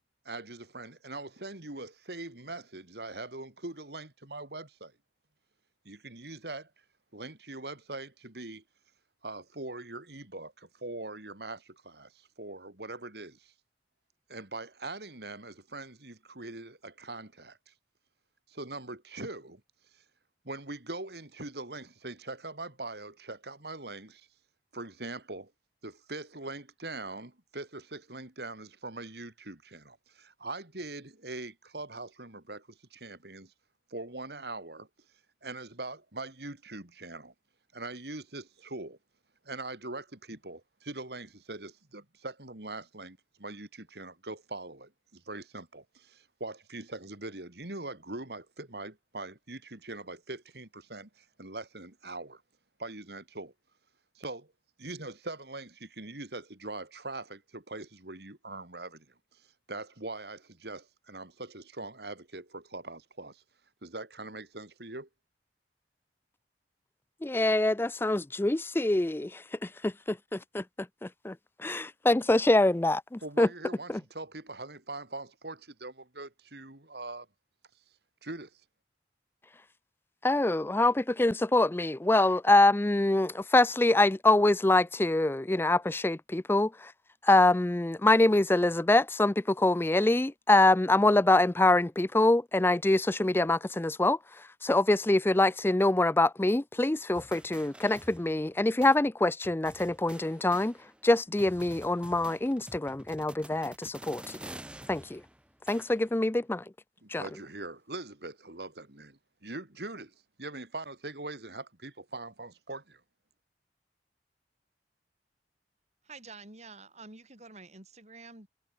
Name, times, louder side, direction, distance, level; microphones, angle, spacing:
voice 1, 0.2-4.9 5.8-6.7 7.1-8.6 9.2-13.5 14.3-17.7 18.5-19.6 19.9-20.0 20.4-24.3 24.7-25.5 25.8-33.5 33.9-34.9 35.4-37.3 37.7-39.0 39.4-52.4 52.8-53.5 54.1-54.5 54.8-59.0 59.3-63.4 63.8-65.1 73.2-77.3 78.2-78.6 107.0-113.0, right 2 dB, 65° right, 3.0 m, -42 dB
voice 2, 67.2-70.6 71.0-73.5 73.9-74.0 80.2-86.9 87.2-94.2 94.6-100.7 101.0-104.4 104.9-105.2 105.7-106.6 107.1-107.2, left 2 dB, 10° left, 0.4 m, -25 dB
sound 1, 97.1-98.6 98.8-99.0 99.4-101.1 101.4-106.2, right 1 dB, 5° right, 4.2 m, -48 dB
voice 3, 116.0-118.5, right 3 dB, 40° right, 5.4 m, -49 dB
head